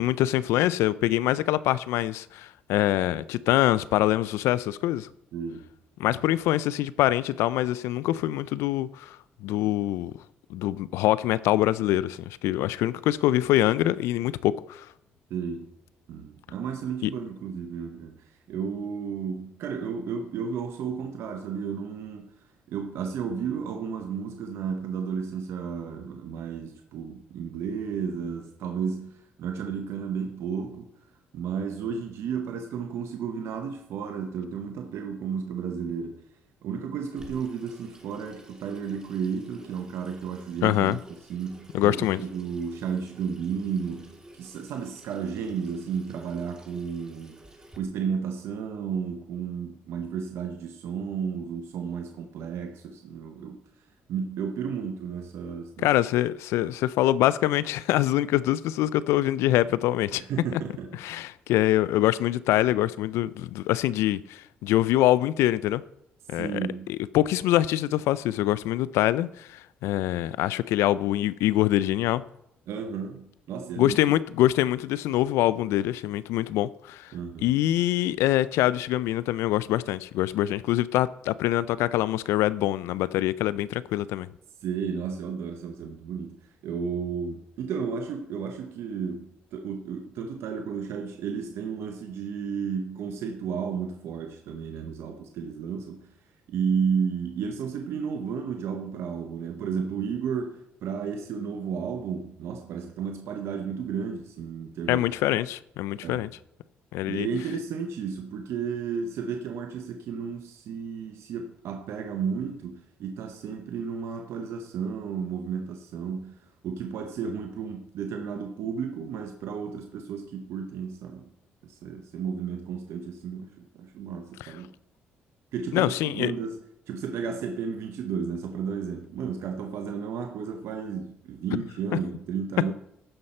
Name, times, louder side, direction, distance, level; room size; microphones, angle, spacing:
voice 1, 0.0-5.1 6.0-10.1 10.5-14.9 17.0-17.1 40.6-41.0 41.7-42.2 55.8-60.2 61.0-65.8 66.3-66.6 67.1-72.2 73.8-77.1 77.4-84.3 104.9-106.3 106.9-107.3 125.7-126.3 131.9-132.0, left 14 dB, 85° left, 0.3 m, -24 dB
voice 2, 5.3-5.7 6.0-6.2 15.3-15.7 16.1-22.3 22.7-30.9 31.3-36.2 36.6-41.0 41.3-47.4 47.7-53.6 54.1-55.9 60.1-61.0 66.3-66.9 72.7-74.1 77.1-77.5 84.6-96.1 96.5-105.4 106.0-106.3 107.0-121.3 121.6-124.7 125.5-126.6 126.9-132.7, right 6 dB, 75° right, 0.8 m, -33 dB
Water tap faucet / Sink (filling or washing), 37.2-47.8, right 1 dB, 15° right, 1.8 m, -52 dB
14.5 x 5.6 x 4.3 m
supercardioid pair, 75°, 4 cm